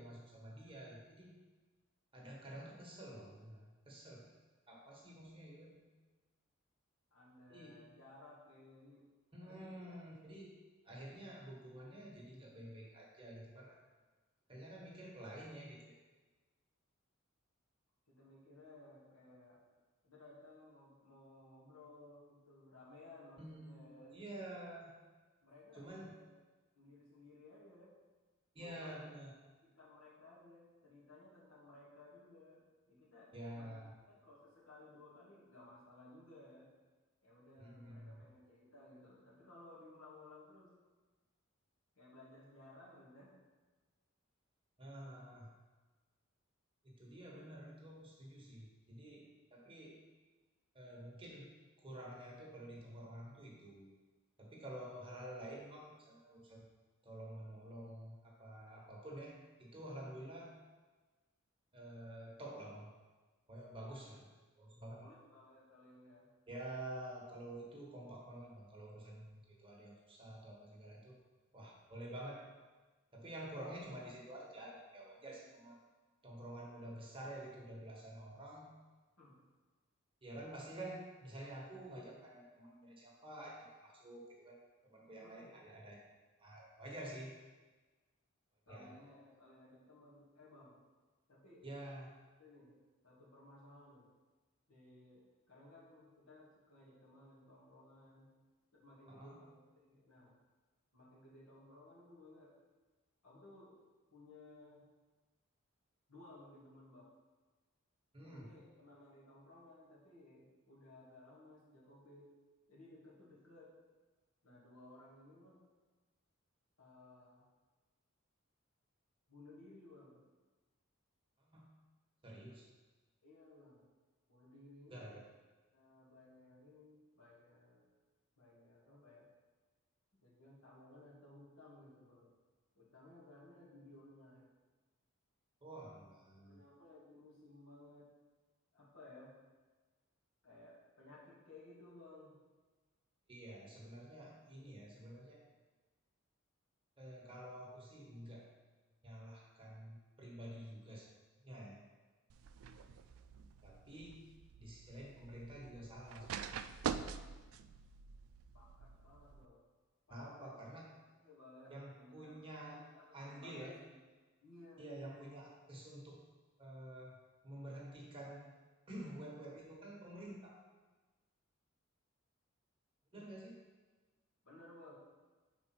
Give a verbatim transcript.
masuk sama dia gitu. Jadi ada kadang tuh kesel loh benar kesel apa sih maksudnya gitu kan. Ada Jadi, jarak ya ini. Hmm, jadi akhirnya hubungannya jadi nggak baik-baik aja gitu karena kayaknya kan mikir ke lain ya gitu ya. Kita mikirnya kayak kita datang ngob- mau ngobrol gitu, ramean maksudnya Hmm, ya. iya, Mereka cuman sendiri-sendiri aja, ya ngobrolnya benar. sekitar mereka aja, ceritanya tentang mereka juga. Ya kita Ya, kita kalau sesekali dua kali nggak masalah juga. Ya udah mereka hmm, pengen cerita gitu. Tapi kalau diulang-ulang terus kayak belajar sejarah gitu kan. ah, itu dia benar itu aku setuju sih. Jadi tapi eh, mungkin kurangnya tuh kalau di tongkrongan tuh itu. Tapi kalau hal-hal lain bang, misalnya urusan tolong menolong apa apapun ya, itu alhamdulillah eh, top lah bang. Pokoknya bagus lah, bagus banget lah. Solid malah ya kalian ya. Ya kalau itu kompak banget bang. Kalau urusan itu itu ada yang susah atau apa segala itu, wah boleh banget. Tapi yang kurangnya cuma di situ aja gitu. Ya wajar sih karena tongkrongan udah besar ya gitu, udah belasan orang. Hmm. Ya kan pasti kan misalnya aku ngajak ada teman dari siapa ajak masuk gitu kan. Temanku yang lain ada ada nah, wajar sih. Wajar. Sekaliannya sekalian ngajak temen. Eh bang, tapi Ya, ada nih satu permasalahan nih. Di kadang kan kita suka ngajak teman ke tongkrongan, terus makin gede ah, makin gede. Nah, makin gede tongkrongan tuh gue nggak, aku tuh punya dua mungkin teman bang. Ini hmm, kenalan di tongkrongan, tapi udah agak lama sejak COVID. Jadi deket tuh deket. Nah, dua orang ini bang, eh bunuh diri bang. ah, serius. Iya bang, bunuh dirinya Gara-gara. eh, banyak ini, banyak banyak apa ya? Bisa dibilang tanggungan atau hutang gitu bang. Hutangnya karena judi online. Oh alah. Kenapa lagi musim banget apa ya? Kayak penyakit kayak gitu bang. Iya, sebenarnya ini ya, sebenarnya eh, kalau aku sih nggak menyalahkan pribadi juga sepenuhnya ya. Tapi di sisi lain pemerintah juga salah sebenarnya. Pakat banget bang. Kenapa? Karena Iya malah yang lebih punya andil ya, eskalasi. Iya, iya yang punya akses untuk eh, memberhentikan web-web itu kan pemerintah. Benar nggak sih? bener bang.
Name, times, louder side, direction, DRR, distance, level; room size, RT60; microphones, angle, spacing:
voice 1, 0.0-1.4 2.1-4.4 4.7-5.8 7.5-7.8 9.3-13.8 14.5-15.9 23.4-24.9 25.7-26.1 28.5-29.3 33.3-33.9 37.6-38.1 44.8-45.5 46.8-50.0 50.7-51.5 51.8-53.9 54.4-56.7 57.0-60.5 61.7-62.9 63.5-64.3 64.6-65.1 66.5-71.2 71.5-72.4 73.1-75.8 76.2-78.7 80.2-84.6 84.8-86.0 86.4-87.3 88.7-89.0 91.6-92.1 99.1-99.4 108.1-108.5 121.4-121.7 122.2-122.7 124.9-125.2 135.6-136.6 143.3-145.4 147.0-148.4 149.0-151.1 151.4-151.8 153.6-154.2 154.6-156.3 160.1-160.8 161.7-162.8 163.1-163.8 164.8-166.2 166.6-168.5 168.9-170.6 173.1-173.7, right 1 dB, 25° right, -2 dB, 1.3 m, -50 dB
voice 2, 7.1-9.0 9.4-9.9 18.1-19.6 20.0-24.1 25.4-26.2 26.7-27.9 28.6-29.0 29.8-32.6 32.9-33.8 34.0-36.7 37.2-40.7 42.0-43.4 65.0-66.3 79.2-79.4 85.2-85.5 88.7-90.8 91.3-91.7 92.4-92.7 93.0-94.1 94.7-98.3 98.7-100.3 100.9-102.5 103.2-103.8 104.1-104.9 106.1-107.1 108.2-112.3 112.7-113.7 114.4-115.6 116.8-117.4 119.3-120.2 123.2-123.9 124.3-125.2 125.7-127.8 128.4-129.2 130.2-132.3 132.8-134.5 136.4-138.1 138.7-139.3 140.4-142.3 158.5-159.6 160.1-160.5 160.9-163.9 164.4-164.9 174.4-175.0, left 2 dB, 80° left, -6 dB, 2.2 m, -59 dB
sound 1, 152.3-159.5, right 7 dB, 80° right, 0.3 m, -46 dB
4.9 x 4.3 x 5.9 m, 1.3 s
head